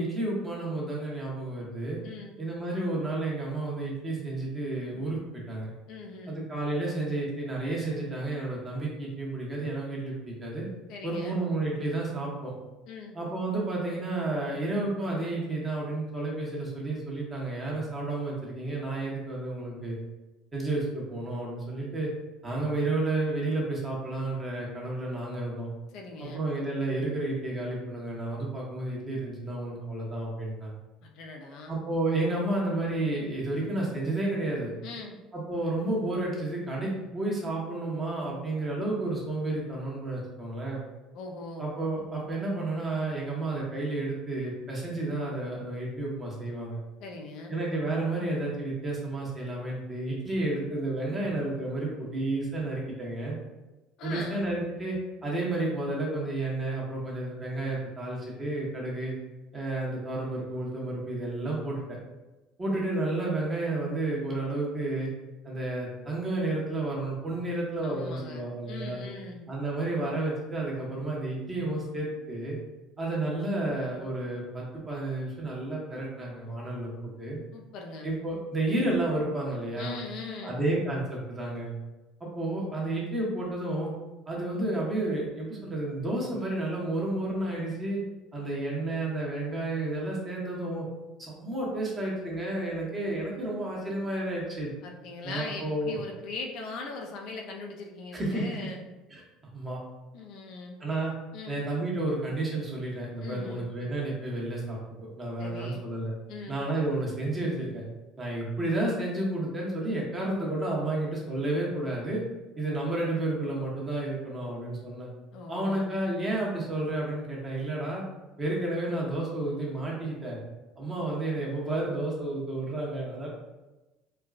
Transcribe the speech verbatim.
இட்லி உப்புமான்னும்போது தாங்க ஞாபகம் வருது. ம். இந்த மாதிரி ஒரு நாள் எங்க அம்மா வந்து இட்லி செஞ்சுட்டு ஊருக்கு போயிட்டாங்க. அது ம்ஹ்ம். காலையில செஞ்ச இட்லி நெறைய செஞ்சுட்டாங்க. என்னோட தம்பிக்கு இட்லி பிடிக்காது. எனக்கும் இட்லி பிடிக்காது. ஒரு சரிங்க. மூணு, மூணு இட்லி தான் சாப்பிட்டோம். ம். அப்போ வந்து பார்த்தீங்கன்னா, இரவுக்கும் அதே இட்லி தான் அப்படின்னு தொலைபேசியில சொல்லி சொல்லிட்டாங்க. யாரும் சாப்பிடாம வச்சிருக்கீங்க. நான் எதுக்கு வந்து உங்களுக்கு செஞ்சு வச்சுட்டு போணும் அப்படின்னு சொல்லிட்டு, நாங்க இரவுல வெளியில போய் சாப்பிடலான்ற கனவுல நாங்க இருந்தோம். சரிங்க. அப்புறம் இல்ல, இல்ல இருக்கிற இட்லிய காலி பண்ணுங்க. நான் வந்து பார்க்கும்போது இட்லி இருந்துச்சுன்னா உங்களுக்கு அவ்வளோதான் அப்படின்ட்டாங்க. அடடடா! அப்போ எங்க அம்மா அந்த மாரி இதுவரைக்கும் நான் செஞ்சதே கிடையாது. ம். அப்போ ரொம்ப போர் அடிச்சது. கடைக்கு போய் சாப்பிடணுமா அப்படிங்கிற அளவுக்கு ஒரு சோம்பேறித்தனம்னு வச்சுக்கோங்களேன். ஓஹோ! அப்போ அப்ப என்ன பண்ணேன்னா, எங்க அம்மா அத கையில எடுத்து பெசஞ்சு தான் அத அந்த இட்லி உப்புமா செய்வாங்க. சரிங்க. எனக்கு வேற மாரி ஏதாச்சும் வித்தியாசமா செய்யலாமேன்ட்டு இட்லிய எடுத்து இந்த வெங்காயம் நறுக்குற மாரி பொடிசா நறுக்கிட்டேங்க. ஆ. பொடிசா நறுக்கிட்டு அதே மாரி முதல்ல கொஞ்சம் எண்ணெய், அப்புறம் கொஞ்சம் வெங்காயத்த தாளிச்சுட்டு, கடுகு, அ அந்த துவரம் பருப்பு, உளுத்தம் பருப்பு இதெல்லாம் போட்டுட்டேன். போட்டுட்டு நல்லா வெங்காயம் வந்து ஓரளவுக்கு அந்த தங்க நிறத்துல வரணும். பொன் நிறத்துல வரணும்னு ஆமாங்க. சொல்லுவாங்க இல்லையா? ம், ம். அந்த மாரி வர வச்சுட்டு, அதுக்கப்புறமா இந்த இட்லியவும் சேர்த்துட்டு, அத நல்லா ஒரு பத்து, பதினைந்து நிமிஷம் நல்லா பெரட்டுனாங்க வாணல்ல போட்டு. சூப்பருங்க. இப்போ இந்த ஈரல்லாம் வறுப்பாங்க இல்லையா? ம், ம். அதே கான்செப்ட் தாங்க. அப்போ அந்த இட்லிய போட்டதும், அது வந்து அப்படியே எப்படி சொல்றது? தோசை மாரி நல்லா மொறு மொறுன்னு ஆயிடுச்சு. அந்த எண்ணெய், அந்த வெங்காயம் இதெல்லாம் சேர்ந்ததும் செம்ம டேஸ்ட் ஆயிடுச்சுங்க. எனக்கே எனக்கே ரொம்ப ஆச்சரியமா ஆயிடுச்சு. பார்த்தீங்களா? அப்போ எப்படி ஒரு கிரியேட்டிவான ஒரு சமையல கண்டுபிடிச்சிருக்கீங்கன்ட்டு. ஆமா. ம். ஆனா, ம். என் தம்பிட்ட ஒரு கண்டிஷன் சொல்லிட்டேன். "இந்த பாரு ம்ஹ்ம். உனக்கு வேணா நீ போய் வெளில சாப்பிட்டுக்கோ. நான் சரி. வேணான்னு சொல்லல. ம். நான் ஆனா இது ஒண்ணு செஞ்சு வச்சிருக்கேன். நான் இப்படிதான் செஞ்சு குடுத்தேன்னு சொல்லி எக்காரணத்த கொண்டும் அம்மாகிட்ட சொல்லவே கூடாது. இது நம்ம ரெண்டு பேருக்குள்ள மட்டும் தான் இருக்கணும்." அப்படின்னு சொன்னேன். ஓஹோ! அவனுக்கு "ஏன் அப்படி சொல்ற?" அப்படின்னு கேட்டான். "இல்லடா, ஏற்கனவே நான் தோசை ஊத்தி மாட்டிக்கிட்டேன். அம்மா வந்து என்ன எப்ப பாரு தோசை ஊத்த விடுறாங்க. அதான்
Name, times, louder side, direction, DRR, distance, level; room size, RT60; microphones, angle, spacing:
voice 1, 0.0-2.0 2.4-5.7 6.3-10.7 11.0-12.5 13.1-20.0 20.5-22.1 22.4-25.7 26.2-30.7 31.7-34.7 35.3-40.8 41.6-46.8 47.5-53.4 54.0-55.0 55.2-59.1 59.5-62.0 62.6-65.1 65.4-69.0 69.5-72.6 73.0-77.4 78.0-80.0 80.4-81.7 82.2-83.9 84.3-88.0 88.3-90.9 91.2-94.7 95.2-96.0 98.1-98.4 99.1-99.2 99.5-99.8 100.8-101.1 101.5-104.8 105.2-106.1 106.5-107.8 108.2-112.2 112.6-115.1 115.5-118.0 118.4-120.4 120.8-123.3, right 2 dB, 20° right, -4 dB, 1.1 m, -31 dB
voice 2, 2.0-2.4 5.9-6.4 10.9-11.4 12.9-13.2 25.9-26.5 31.0-31.8 34.8-35.2 41.1-41.7 47.0-47.6 54.0-54.4 67.8-69.5 77.5-78.1 79.7-80.6 94.8-98.8 100.1-100.8 101.3-101.6 103.2-103.7 105.4-105.8 106.3-106.6 115.3-115.9, left 3 dB, 65° left, 1 dB, 0.5 m, -40 dB
4.5 x 2.2 x 2.4 m, 1.1 s
supercardioid pair, 105°, 0 cm